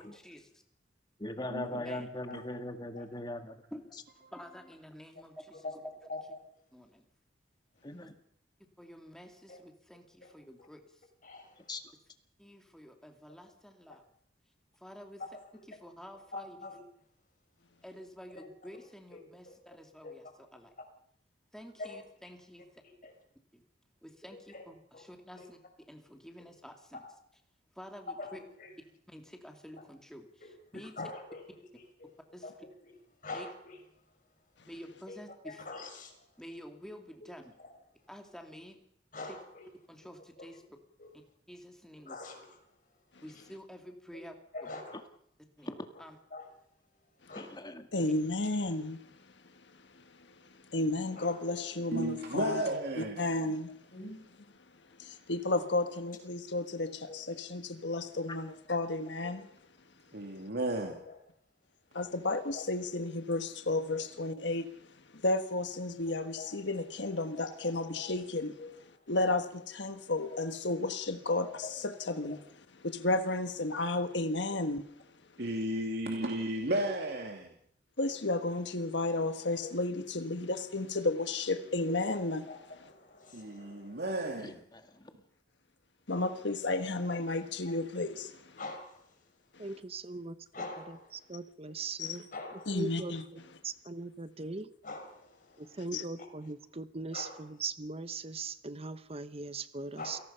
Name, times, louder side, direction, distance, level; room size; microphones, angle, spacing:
voice 1, 0.0-0.4 1.7-2.2 3.7-3.9 4.3-5.8 6.7-7.0 8.0-8.1 8.8-11.1 12.4-14.0 14.8-15.2 15.7-16.7 17.8-20.2 20.5-20.7 21.5-22.8 23.5-23.6 24.0-25.6 25.9-27.0 27.7-28.4 29.1-30.9 32.3-32.5 33.3-33.5 34.7-35.6 36.4-37.5 38.1-38.8 39.9-40.6 41.5-42.2 43.2-44.3 44.6-44.7 45.6-45.7 46.0-46.2, equal, 5° left, 2.7 m, -50 dB
voice 2, 1.2-3.6 7.8-8.2 11.6-11.8 45.6-45.9 47.3-47.9 84.4-85.2, left 1 dB, 25° left, 1.9 m, -40 dB
voice 3, 6.1-6.4 9.5-9.6 10.2-10.3 11.2-11.7 13.9-14.0 15.3-15.4 16.3-16.8 18.4-18.5 19.1-19.2 19.5-19.6 20.0-20.1 21.8-22.0 22.8-23.2 24.3-24.7 24.9-25.1 25.4-25.5 27.0-27.1 28.2-28.7 30.4-30.5 31.0-31.5 31.7-32.1 32.4-32.5 32.8-32.9 33.2-33.8 35.1-35.2 35.4-36.3 37.6-37.8 39.1-39.6 40.4-40.5 41.0-41.1 42.1-42.7 44.1-44.2 44.5-45.0 46.3-46.5 47.1-47.4 51.2-51.7 53.9-54.3 55.8-55.9 57.1-57.2 59.2-59.3 61.1-61.2 62.5-62.6 62.9-63.1 66.4-66.6 67.0-67.1 67.4-69.1 70.3-70.4 71.6-71.7 72.1-72.4 79.6-79.7 81.9-82.0 82.5-84.0 87.1-87.2 87.6-87.8 88.6-89.3 90.5-91.3 92.3-92.9 94.8-95.8 96.1-96.5 97.1-97.6 99.9-100.2, left 2 dB, 45° left, 5.8 m, -45 dB
voice 4, 47.9-49.1 49.5-52.6 53.2-53.7 55.0-59.4 61.9-64.7 65.1-68.5 69.1-72.4 72.8-74.9 78.0-82.5 86.1-88.6 89.5-89.8 92.0-92.2 92.7-93.6 95.9-96.0, left 2 dB, 70° left, 1.4 m, -33 dB
voice 5, 51.9-53.2 53.5-53.7 60.1-61.1 75.4-77.5 83.3-84.6, right 1 dB, 60° right, 2.6 m, -33 dB
voice 6, 89.6-90.4 91.3-92.2 92.8-93.4 93.6-94.7 95.6-100.2, right 3 dB, 35° right, 1.1 m, -40 dB
28.5 x 18.5 x 5.8 m
head